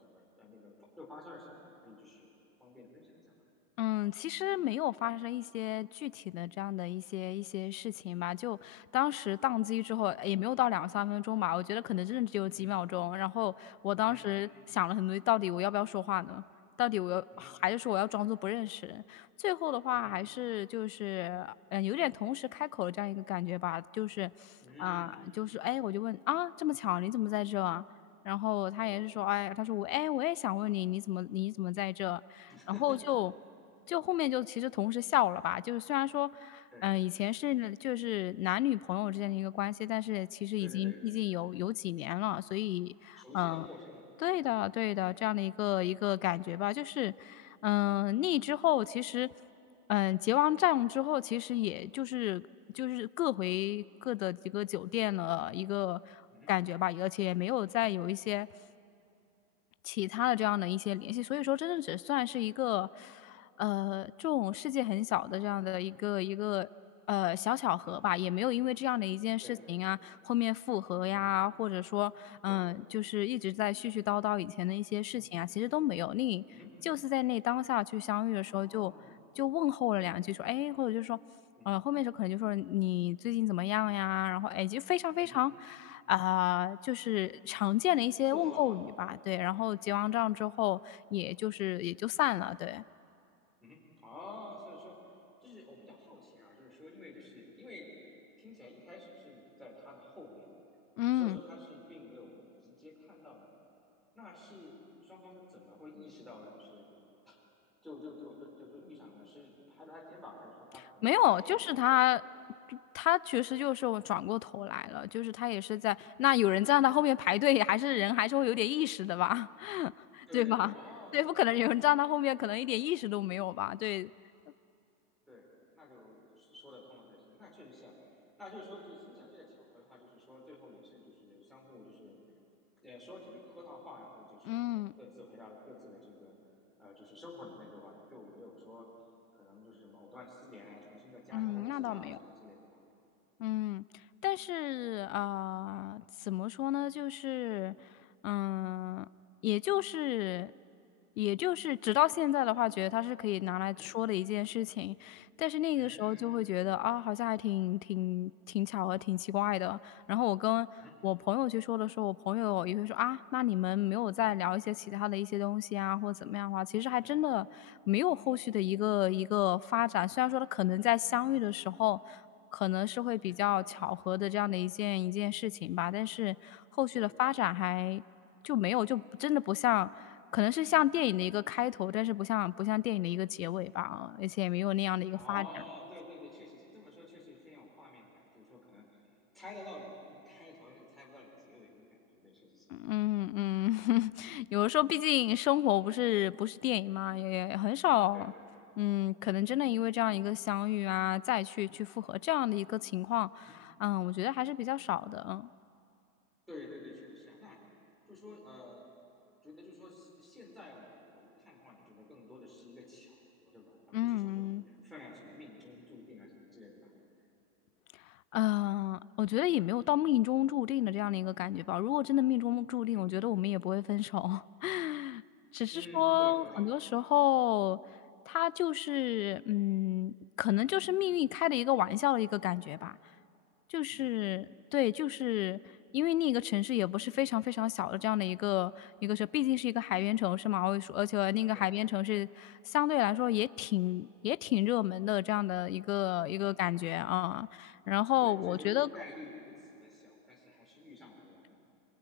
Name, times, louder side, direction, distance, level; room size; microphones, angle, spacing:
voice 1, 0.0-2.3 2.6-3.1 12.5-12.7 14.0-14.2 17.3-17.5 19.9-20.2 24.6-25.6 28.9-29.0 32.5-33.0 34.0-34.1 36.7-36.9 40.6-41.0 43.2-44.6 56.3-56.5 67.8-68.0 69.4-69.6 72.5-72.6 75.1-75.2 76.5-76.7 78.4-79.2 81.6-81.7 85.2-85.4 88.2-88.8 89.2-89.3 90.0-90.1 93.6-95.0 95.4-100.5 101.1-103.5 104.1-106.9 107.2-107.4 107.8-112.0 116.3-116.4 120.3-121.6 125.3-125.4 125.7-128.1 128.4-132.2 132.8-136.3 136.8-138.9 139.3-142.8 145.7-145.8 153.8-153.9 155.7-156.7 157.1-157.2 160.8-160.9 164.3-164.4 167.0-167.2 171.2-171.4 173.2-173.4 176.9-177.1 181.0-181.1 183.5-183.6 185.1-188.8 189.3-192.7 198.1-198.3 203.4-203.6 206.5-207.6 208.1-208.8 209.4-216.9 222.9-223.0 225.7-226.7 227.2-227.3 233.9-234.1 241.5-241.7 246.3-246.5 248.2-251.6, left 2 dB, ahead, 3.9 m, -51 dB
voice 2, 3.8-16.4 16.8-24.5 24.8-27.8 28.2-33.3 33.9-43.6 44.2-49.3 49.9-52.4 52.7-56.2 56.5-58.5 59.8-66.7 67.1-76.4 76.8-78.9 79.4-81.2 81.7-92.8 101.0-101.4 111.0-112.2 112.7-120.7 121.1-124.1 134.5-134.9 141.3-142.2 143.4-143.8 144.2-147.7 148.2-149.1 149.4-150.5 151.2-160.7 161.0-172.2 172.5-178.0 178.4-185.5 192.7-198.3 198.8-205.5 213.9-214.6 218.1-225.2 225.5-227.8 228.3-233.0 233.7-234.5 234.7-235.6 235.9-248.9, left 16 dB, 65° left, 0.6 m, -31 dB
28.0 x 21.0 x 10.0 m
supercardioid pair, 180°, 44 cm